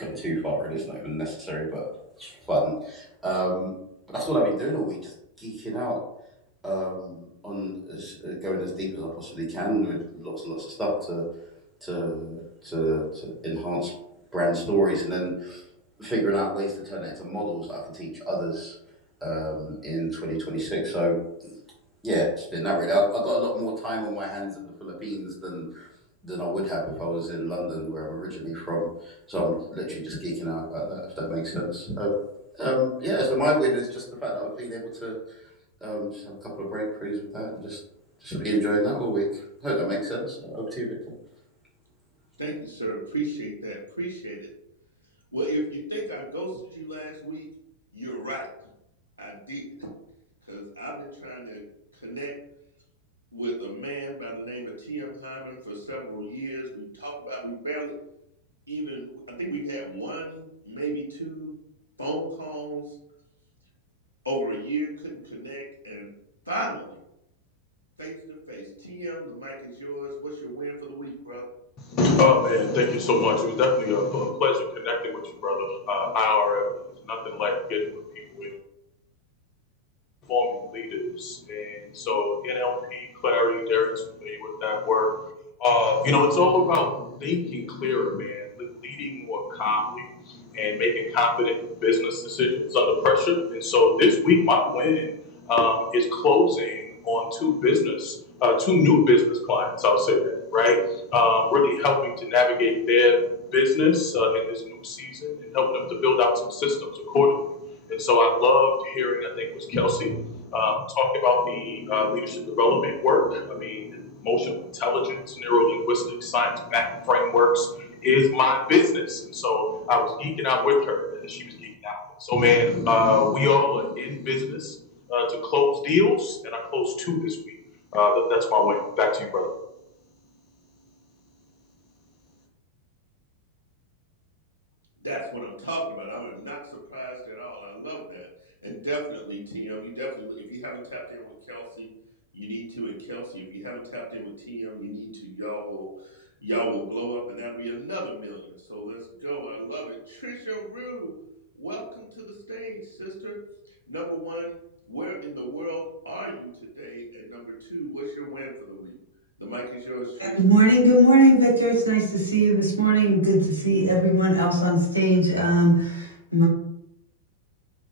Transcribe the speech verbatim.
get too far in, it's not even necessary, but it's fun. Um, but that's what I've been doing all week, just geeking out um, on as, uh, going as deep as I possibly can with lots and lots of stuff to to to, to enhance brand stories, and then figuring out ways to turn it into models that I can teach others um, in twenty twenty-six. So yeah, it's been that really. I've got a lot more time on my hands in the Philippines than than I would have if I was in London, where I'm originally from. So I'm literally just geeking out about that, if that makes sense. Uh, um, yeah, so my win is just the fact that I've been able to um, just have a couple of breakthroughs with that and just, just really enjoying that all week. I hope that makes sense. Over to you, Victor. Thank you, sir. Appreciate that. Appreciate it. Well, if you think I ghosted you last week, you're right. I did. Because I've been trying to connect with a man by the name of T M Hyman for several years. We talked about, we barely even, I think we've had one, maybe two phone calls over a year, couldn't connect, and finally, face to face. T M, the mic is yours. What's your win for the week, brother? Oh man, thank you so much. It was definitely a, a pleasure connecting with you, brother. Uh, I R L, it's nothing like getting with people with forming leaders, and so N L P, clarity, Derek's familiar with that word. Uh, you know, it's all about thinking clearer, man, leading more calmly, and making confident business decisions under pressure. And so this week, my win um, is closing on two business, uh, two new business clients. I'll say that, right? Um, really helping to navigate their business uh, in this new season and helping them to build out some systems accordingly. And so I loved hearing, I think it was Kelsey, um, talking about the uh, leadership development work. I mean, emotional intelligence, neuro-linguistic, science-backed frameworks is my business. And so I was geeking out with her, and she was geeking out. So, man, uh, we all are in business uh, to close deals, and I closed two this week. Uh, that's my win. Back to you, brother. That's what I'm talking about. I'm not surprised at all. I love that. And definitely, T M, you definitely, if you haven't tapped in with Kelsey, you need to. And Kelsey, if you haven't tapped in with T M, you need to. Y'all will, y'all will blow up, and that'll be another million. So let's go. I love it. Trisha Rue, welcome to the stage, sister. Number one, where in the world are you today? And number two, what's your win for the week? The mic is yours, Trisha. Good morning, good morning, Victor. It's nice to see you this morning. Good to see everyone else on stage. Um,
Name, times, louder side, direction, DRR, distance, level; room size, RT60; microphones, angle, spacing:
voice 1, 0.0-1.8 2.2-3.7 4.1-6.0 6.6-11.2 11.8-13.9 14.3-15.6 16.0-18.8 19.2-21.1 21.4-21.6 22.0-25.9 26.2-32.1 32.5-35.1 35.8-37.8 38.2-41.0, equal, 5° right, -7 dB, 1.2 m, -29 dB
voice 2, 42.4-44.5 45.3-47.5 47.9-48.5 49.2-49.9 50.5-51.6 51.9-52.3 53.3-57.9 58.7-61.5 62.0-63.0 64.2-66.1 66.5-67.0 68.0-71.5 135.0-141.9 142.3-151.1 151.6-153.4 153.6-154.6 154.9-158.9 159.4-160.4, right 1 dB, 85° left, -3 dB, 0.5 m, -34 dB
voice 3, 71.9-76.7 77.1-77.9 78.3-78.5 80.3-83.9 84.2-85.1 85.6-88.5 88.8-95.1 95.5-98.1 98.4-103.2 103.5-107.4 107.9-121.9 122.2-124.7 125.1-127.4 127.9-129.4, left 3 dB, 35° left, 2 dB, 0.7 m, -23 dB
voice 4, 160.2-166.5, right 1 dB, 90° right, -2 dB, 0.7 m, -19 dB
3.4 x 2.3 x 2.3 m, 0.80 s
figure-of-eight pair, 90°, 0 cm